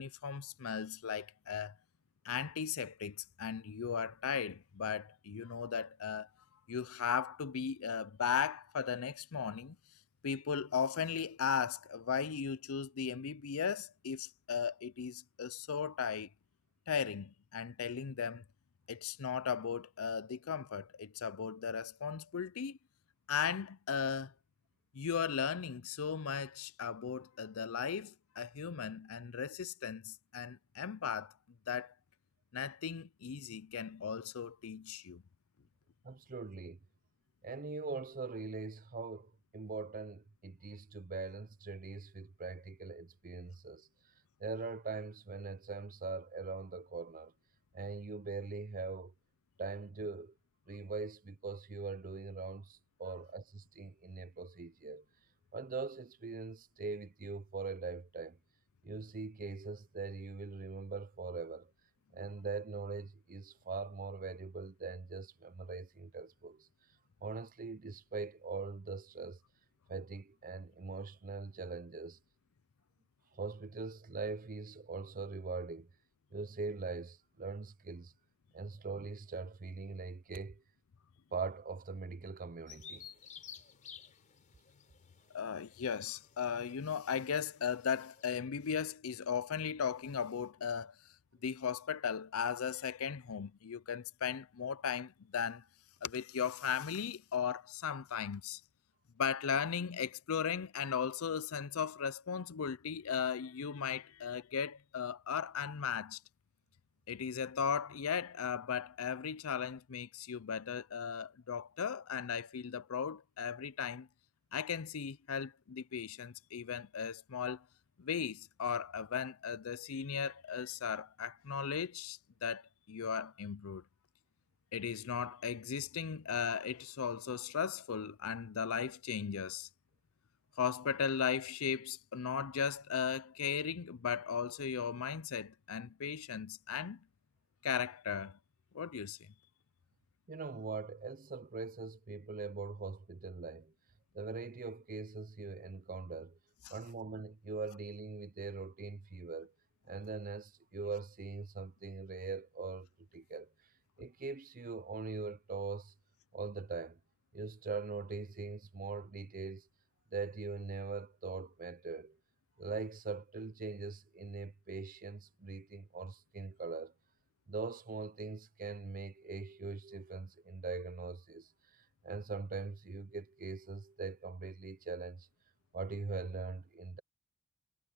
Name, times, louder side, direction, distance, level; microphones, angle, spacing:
voice 1, 0.0-1.7 2.2-6.3 6.7-9.8 10.2-16.3 16.9-18.4 18.9-22.8 23.3-24.3 24.9-31.3 31.7-31.9 32.5-35.2 85.3-90.9 91.4-95.6 96.0-98.6 99.2-106.2 107.1-114.1 114.5-117.6 118.0-123.8 124.7-129.7 130.6-137.0 137.6-138.4 138.7-139.2 146.7-146.8, left 7 dB, 75° left, 0.5 m, -37 dB
voice 2, 36.0-36.8 37.4-43.9 44.4-47.3 47.7-49.1 49.6-50.3 50.7-55.0 55.5-58.4 58.8-61.7 62.1-66.7 67.2-69.4 69.9-72.2 73.3-75.9 76.3-78.1 78.5-80.6 81.3-83.1 140.3-143.7 144.1-146.3 146.7-149.5 149.9-152.9 153.1-153.5 154.0-155.9 156.3-157.0 157.3-159.7 160.1-162.2 162.6-166.9 167.5-171.5 171.8-175.3 175.7-177.0, right 4 dB, 40° right, 0.6 m, -42 dB
Bird vocalization bird call bird song, 82.7-88.4, left 7 dB, 35° left, 4.0 m, -54 dB
head